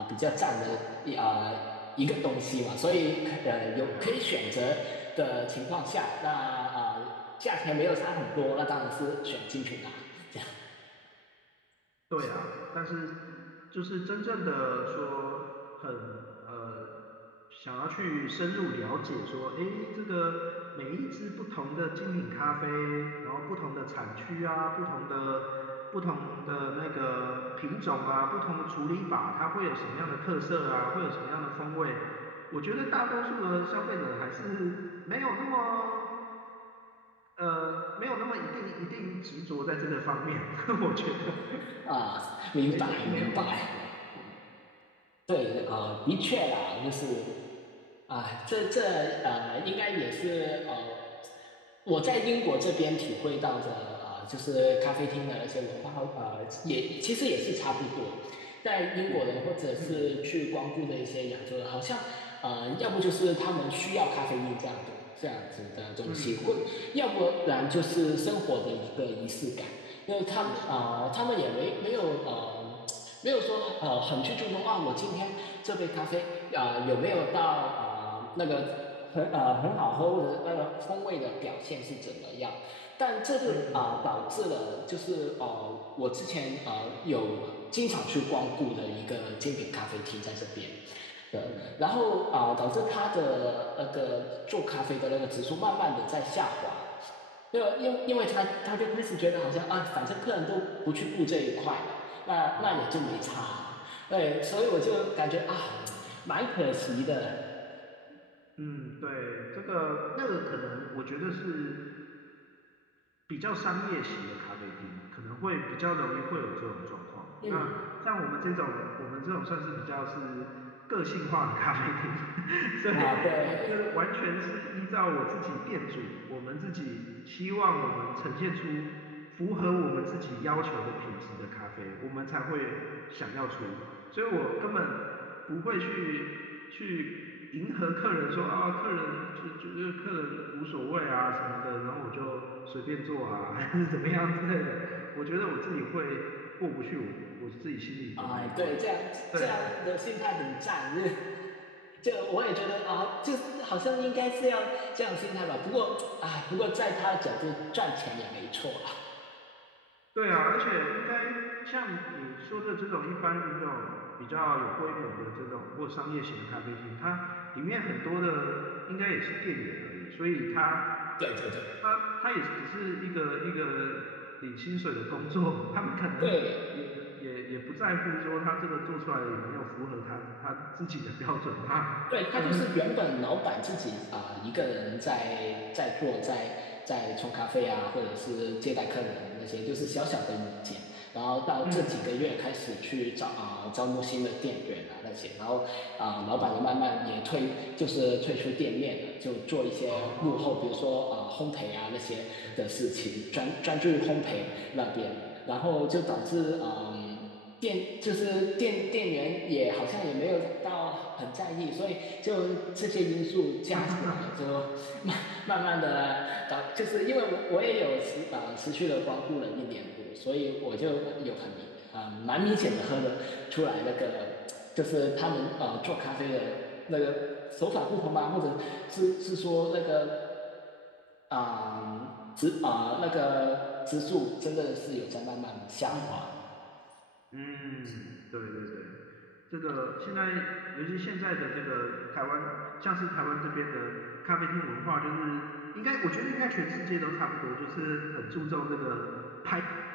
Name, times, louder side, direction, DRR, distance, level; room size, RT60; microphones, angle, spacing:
voice 1, 0.0-1.6 2.0-10.6 41.6-43.7 45.3-47.3 48.1-51.0 51.4-51.5 51.9-72.8 73.1-78.7 79.1-97.1 97.5-107.3 117.4-117.8 122.9-123.7 148.2-151.2 152.0-155.9 156.2-159.0 171.2-171.7 176.2-176.6 182.1-207.2 207.6-226.6 226.9-227.2 227.5-230.1 231.3-232.1 232.4-233.6 233.9-236.3, left 2 dB, 25° left, 1 dB, 0.7 m, -31 dB
voice 2, 3.8-4.1 12.1-15.4 15.8-16.9 17.5-32.2 32.5-34.8 35.1-36.1 37.4-41.7 42.7-43.5 43.7-43.8 44.1-44.3 59.1-59.4 59.8-60.0 66.0-66.6 70.4-70.5 83.5-83.9 91.4-91.6 102.5-103.6 105.7-106.2 108.1-108.2 108.6-111.8 113.3-117.7 118.0-120.5 120.9-127.0 127.3-128.9 129.3-132.8 133.1-133.8 134.1-136.3 136.7-137.1 137.5-146.2 146.6-147.1 147.4-148.7 149.3-149.6 160.2-161.4 161.7-168.6 168.9-170.8 171.8-174.0 174.4-176.3 176.7-182.7 191.6-192.0 196.4-196.7 199.9-200.5 202.4-202.6 204.2-204.5 213.7-214.4 235.9-236.0 237.3-239.0 239.5-242.6 242.8-243.9 244.2-245.4 245.7-249.6, right 2 dB, 30° right, 0 dB, 1.0 m, -33 dB
20.0 x 12.5 x 2.3 m, 2.6 s
head